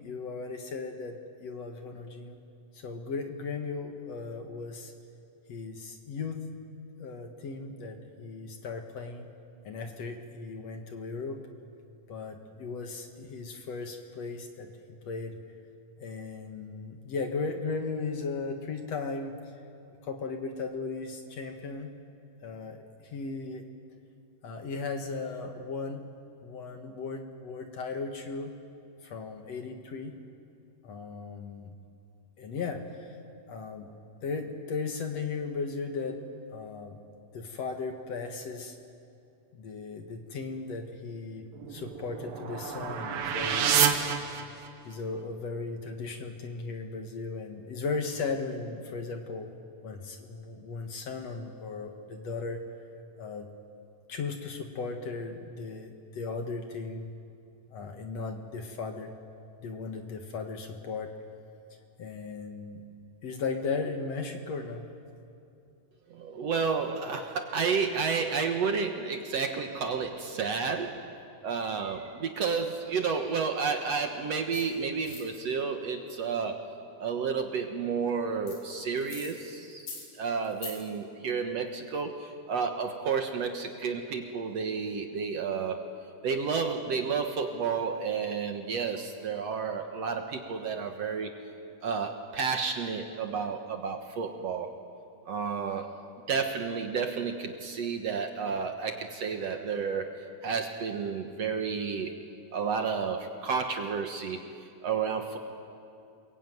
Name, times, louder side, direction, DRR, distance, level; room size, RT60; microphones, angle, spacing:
voice 1, 0.0-2.4 2.7-4.9 5.5-6.4 7.0-9.3 9.6-11.4 12.1-14.7 15.1-15.4 16.0-19.4 20.0-21.9 22.4-23.7 24.4-26.1 26.4-28.5 29.0-30.2 30.8-31.7 32.4-33.1 33.5-33.9 34.2-36.2 36.5-37.0 37.3-38.8 39.5-43.8 44.8-49.5 49.8-52.6 53.2-53.5 54.1-57.1 57.7-59.1 59.6-61.1 62.0-62.9 63.2-64.9, left 4 dB, 55° left, 4 dB, 2.4 m, -36 dB
sound 1, 41.5-44.9, right 7 dB, 80° right, 3.3 m, -29 dB
voice 2, 66.1-71.0 71.4-76.6 77.0-79.9 80.2-85.8 86.2-91.3 91.8-94.7 95.3-95.9 96.3-100.1 100.4-102.1 102.5-104.4 104.8-105.4, right 5 dB, 60° right, 5 dB, 2.1 m, -31 dB
sound 2, 74.5-74.6 75.0-75.2 78.5-78.6 79.0-79.3 79.7-80.0 80.4-80.7, left 4 dB, 75° left, 6.2 m, -42 dB
28.5 x 22.5 x 9.3 m, 2.6 s
omnidirectional pair, 3.9 m